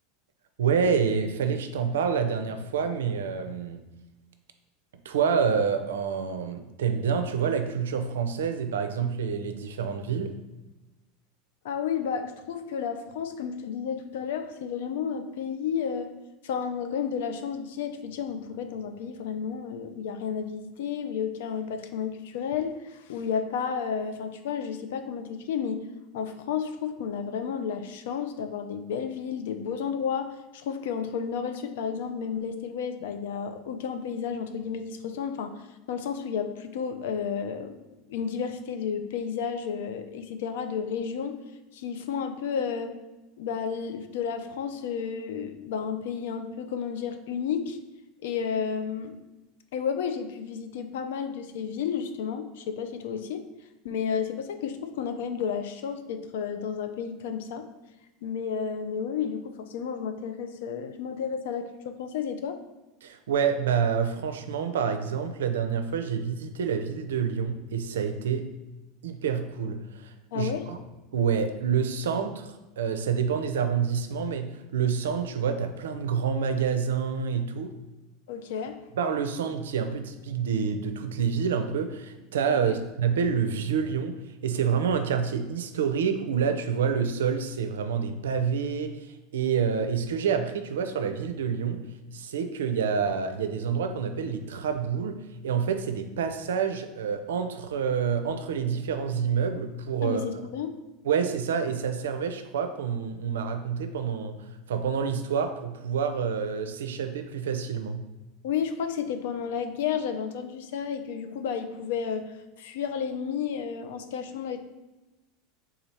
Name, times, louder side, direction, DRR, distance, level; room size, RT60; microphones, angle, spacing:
voice 1, 0.6-3.8 5.0-10.3 63.0-68.5 69.0-70.8 71.1-77.7 79.0-91.8 92.1-95.2 95.4-100.2 101.0-108.1, right 6 dB, 80° right, 8 dB, 0.4 m, -28 dB
voice 2, 11.6-16.1 16.4-25.9 26.1-35.6 35.9-37.8 38.1-41.4 41.7-43.0 43.4-47.8 48.2-49.2 49.7-53.5 53.8-57.7 58.2-62.6 70.3-70.7 78.3-78.8 82.5-82.8 100.0-100.8 108.4-114.6, left 7 dB, 70° left, 8 dB, 0.4 m, -32 dB
3.7 x 2.8 x 4.4 m, 1.1 s
hypercardioid pair, 90°, 0 cm